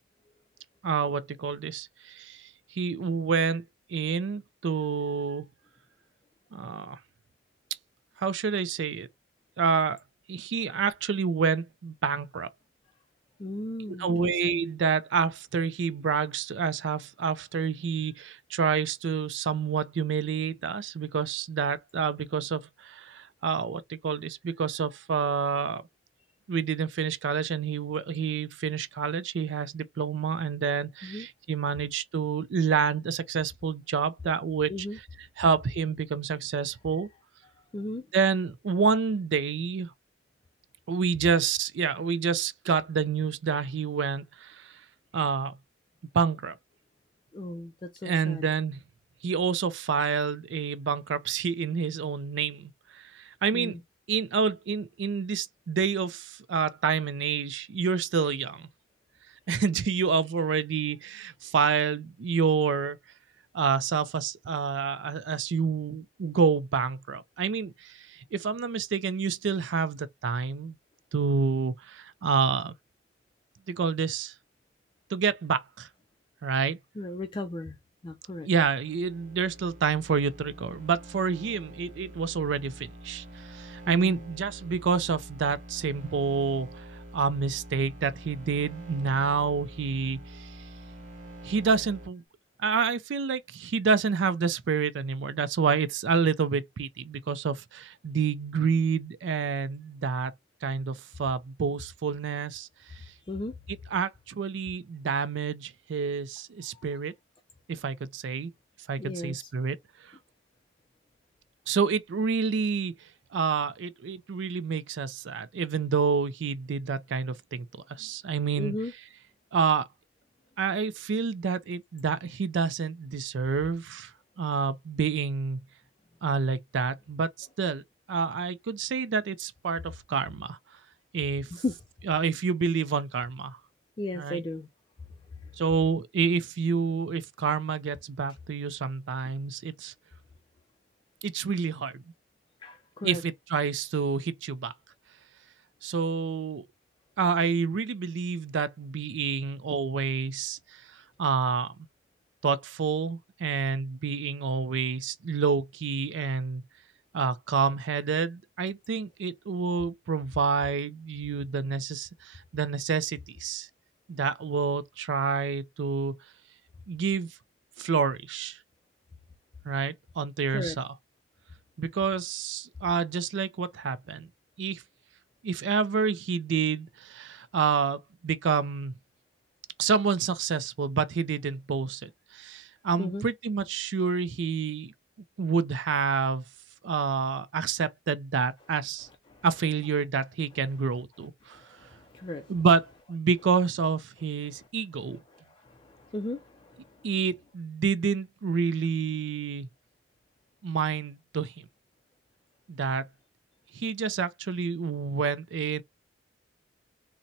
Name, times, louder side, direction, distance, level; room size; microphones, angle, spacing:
voice 1, 0.8-3.6 3.9-5.5 6.5-7.0 8.2-9.1 9.6-10.0 10.3-12.5 14.0-25.8 26.5-34.7 35.4-37.1 38.1-39.9 40.9-44.7 45.1-45.5 46.1-46.6 48.0-48.8 49.2-53.8 54.1-58.7 59.5-63.0 63.5-70.8 71.1-72.7 73.7-74.3 75.1-75.9 76.4-76.8 78.4-90.6 91.4-92.2 92.6-100.3 100.6-102.7 103.9-107.1 107.7-108.5 108.9-109.8 111.7-112.9 113.3-117.7 118.0-118.7 119.5-119.9 120.6-124.1 124.4-125.6 126.2-127.8 128.1-130.6 131.1-131.5 132.1-133.6 134.2-134.4 135.6-139.9 141.2-142.0 143.0-144.7 145.8-146.6 147.2-150.8 151.2-151.7 152.4-156.6 157.1-163.7 164.1-166.1 166.9-167.3 167.8-168.6 169.7-170.9 171.8-174.3 174.6-174.8 175.4-178.9 179.8-184.9 185.4-186.4 186.8-189.1 189.4-191.6 192.5-192.8 193.1-195.2 197.0-199.7 200.6-201.7 202.7-203.0 203.7-205.8, right 5 dB, 80° right, 0.4 m, -28 dB
voice 2, 13.4-14.6 31.0-31.3 34.7-35.0 37.7-38.1 47.3-48.4 53.5-53.8 77.0-77.8 78.0-78.5 83.9-84.3 103.3-103.6 106.6-106.9 109.0-109.5 118.0-118.1 118.6-118.9 131.5-131.8 134.0-134.7 135.4-135.5 142.6-143.2 170.5-170.8 183.0-183.3 189.3-189.5 191.4-192.6 194.4-194.7 195.0-197.1, left 1 dB, 25° left, 0.3 m, -36 dB
sound 1, 78.7-92.1, right 1 dB, 40° right, 1.3 m, -46 dB
3.9 x 2.1 x 2.6 m
head